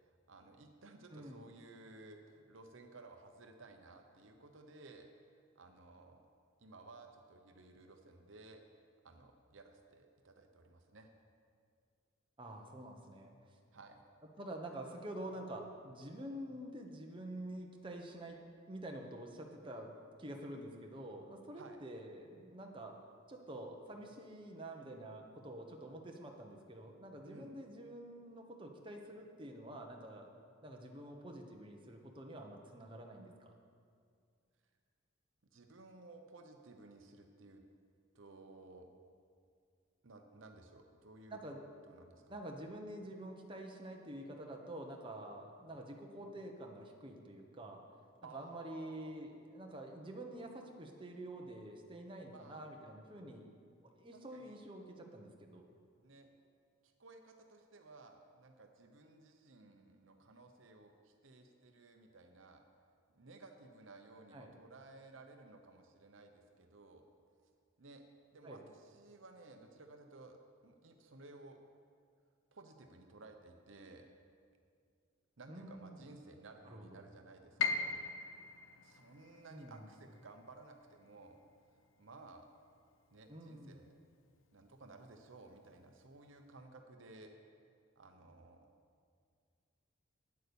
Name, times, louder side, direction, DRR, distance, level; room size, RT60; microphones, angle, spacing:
voice 1, 0.0-5.1 5.5-6.2 6.6-8.6 9.0-11.1 13.7-14.0 21.6-21.8 27.2-27.6 35.5-37.6 38.1-38.9 40.0-41.4 41.8-42.3 48.2-49.2 52.2-52.7 54.1-54.7 56.0-56.3 56.8-62.6 63.1-67.0 67.8-68.0 68.3-70.4 70.6-71.6 72.5-74.1 75.4-78.1 78.8-81.4 82.0-82.5 83.1-83.9 84.5-87.3 88.0-88.7, right 2 dB, 65° right, 5 dB, 0.8 m, -57 dB
voice 2, 1.1-1.5 12.4-13.3 14.4-19.9 20.2-23.0 23.3-30.3 30.6-33.5 41.3-41.6 42.3-47.8 48.3-53.5 53.9-55.7 64.3-64.5 68.4-68.6 75.5-76.0 76.6-77.0 79.5-79.9 83.3-83.8, right 1 dB, 25° right, 1 dB, 1.0 m, -48 dB
Piano, 77.6-83.5 83.9-85.0 85.4-85.5 86.2-86.6, left 4 dB, 75° left, 0.7 m, -42 dB
9.5 x 8.5 x 7.0 m, 2.2 s
head